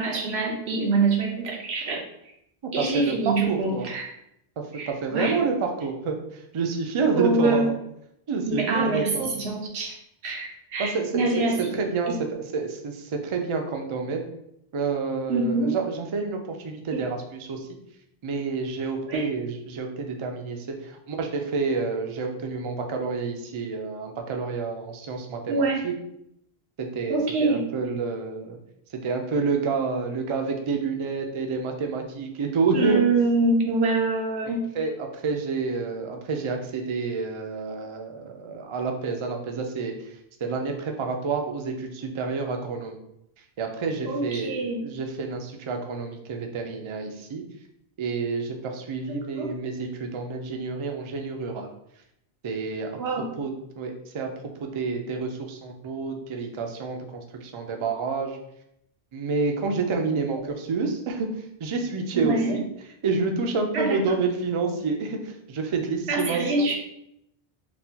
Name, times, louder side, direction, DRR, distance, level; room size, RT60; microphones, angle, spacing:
voice 1, 0.0-2.0 2.7-4.1 4.7-5.4 7.1-7.6 8.5-10.0 10.2-11.6 12.1-12.2 15.3-15.7 16.9-17.0 19.1-19.3 25.5-25.8 27.1-27.6 32.7-34.7 44.0-44.8 49.1-49.5 53.0-53.3 62.2-62.5 63.7-64.2 66.1-66.8, right 3 dB, 90° right, 0 dB, 1.0 m, -25 dB
voice 2, 2.8-3.1 3.5-3.9 4.6-7.7 8.3-9.4 10.8-14.2 14.7-17.7 18.2-25.9 26.8-28.6 28.9-33.0 34.7-39.9 40.4-43.0 43.6-47.4 48.0-51.7 52.4-52.9 53.4-54.3 54.6-57.0 57.4-58.4 59.1-61.3 61.6-62.6 63.0-66.7, right 4 dB, 55° right, 3 dB, 0.3 m, -29 dB
3.9 x 2.2 x 2.7 m, 0.78 s
omnidirectional pair, 1.0 m